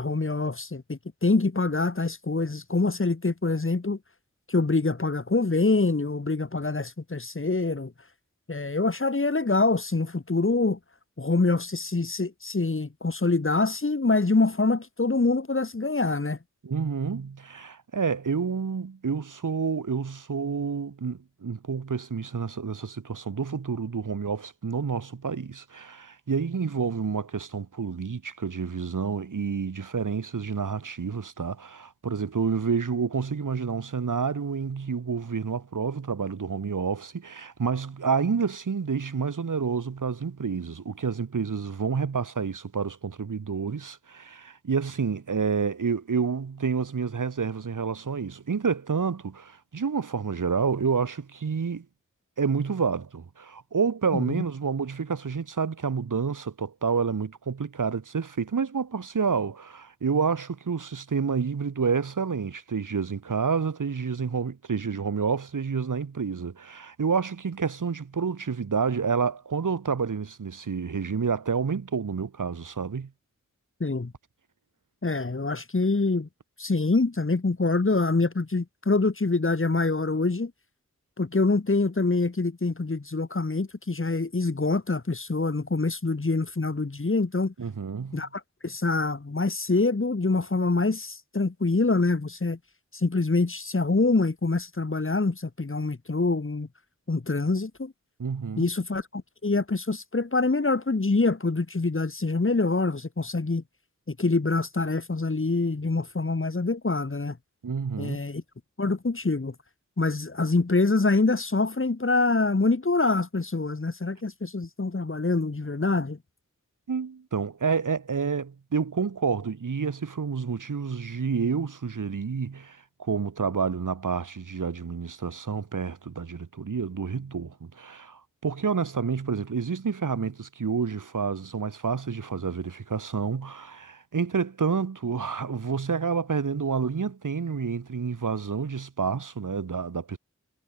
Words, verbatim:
home office, tem que, tem que pagar tais coisas, como a C L T, por exemplo, que obriga a pagar convênio, obriga a pagar décimo terceiro. É, eu acharia legal se no futuro o home office se, se, se consolidasse, mas de uma forma que todo mundo pudesse ganhar, né? Uhum. É, eu, eu sou eu sou um, um pouco pessimista nessa, nessa situação do futuro do home office no nosso país. E aí envolve uma questão política de visão e diferenças de narrativas, tá? Por exemplo, eu vejo, eu consigo imaginar um cenário em que o governo aprove o trabalho do home office, mas ainda assim deixe mais oneroso para as empresas, o que as empresas vão repassar isso para os contribuidores. E assim, é, eu, eu tenho as minhas reservas em relação a isso. Entretanto, de uma forma geral, eu acho que é muito válido. Ou pelo Uhum. menos uma modificação. A gente sabe que a mudança total ela é muito complicada de ser feita, mas uma parcial. Eu acho que o sistema híbrido é excelente. Três dias em casa, três dias em home, três dias de home office, três dias na empresa. Eu acho que em questão de produtividade, ela, quando eu trabalhei nesse, nesse regime, ele até aumentou no meu caso, sabe? Sim. É, eu acho que sim, também concordo. A minha produ- produtividade é maior hoje, porque eu não tenho também aquele tempo de deslocamento que já esgota a pessoa no começo do dia e no final do dia. Então, Uhum. dá para começar mais cedo, de uma forma mais tranquila, né? Você simplesmente se arruma e começa a trabalhar, não precisa pegar um metrô, um, um trânsito. E Uhum. isso faz com que a pessoa se prepare melhor para o dia, a produtividade seja melhor, você consegue equilibrar as tarefas ali de uma forma mais adequada, né? Uhum. É, e eu concordo contigo. Mas as empresas ainda sofrem para monitorar as pessoas, né? Será que as pessoas estão trabalhando de verdade? Então, é, é, é- eu concordo, e esse foi um dos motivos de eu sugerir, como trabalho na parte de administração perto da diretoria, do retorno. Porque, honestamente, por exemplo, existem ferramentas que hoje fazem, são mais fáceis de fazer a verificação. Entretanto, você acaba perdendo uma linha tênue entre invasão de espaço, né, da, da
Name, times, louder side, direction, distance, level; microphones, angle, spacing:
voice 1, 0.0-4.0 4.5-7.9 8.5-10.8 11.2-16.4 54.1-54.4 73.8-74.1 75.0-76.3 76.6-80.5 81.2-87.5 88.1-88.3 88.6-92.6 92.9-96.7 97.1-97.9 98.6-103.6 104.1-107.4 108.0-108.4 108.8-109.5 110.0-116.2, left 3 dB, 40° left, 1.8 m, -25 dB
voice 2, 16.6-51.8 52.4-73.1 87.6-88.3 98.2-98.7 107.6-108.2 116.9-140.2, right 5 dB, 80° right, 1.2 m, -29 dB
wide cardioid pair, 40°, 31 cm